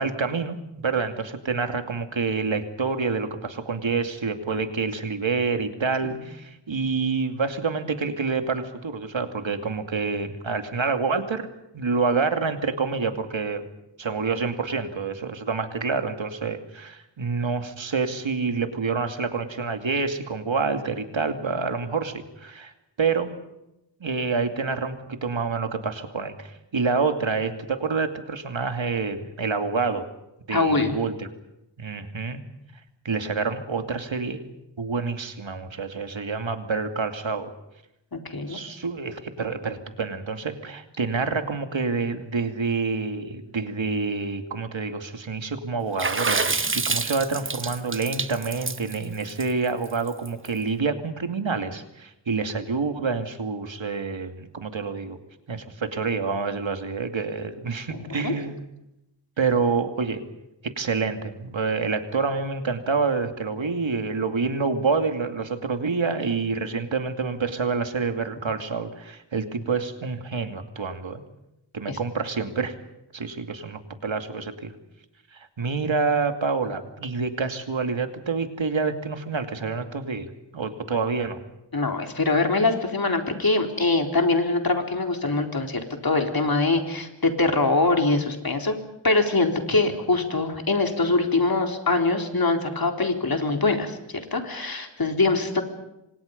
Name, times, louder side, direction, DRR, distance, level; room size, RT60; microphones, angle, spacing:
voice 1, 0.0-11.5 11.7-13.7 14.0-22.7 23.0-23.3 24.0-30.0 30.5-31.3 31.8-32.4 33.0-34.4 34.8-37.5 38.5-55.2 55.5-58.6 59.4-60.2 60.6-71.2 71.7-72.7 73.1-74.7 75.3-81.4, right 4 dB, 85° right, 7 dB, 2.6 m, -27 dB
voice 2, 30.5-31.0 38.1-38.6 57.9-58.3 71.9-72.0 81.7-88.8 89.0-95.6, left 3 dB, 50° left, 4 dB, 3.9 m, -23 dB
Water / Splash splatter, 46.0-50.5, right 3 dB, 30° right, 1.0 m, -27 dB
29.0 x 25.5 x 5.4 m, 0.88 s
wide cardioid pair, 90°, 45 cm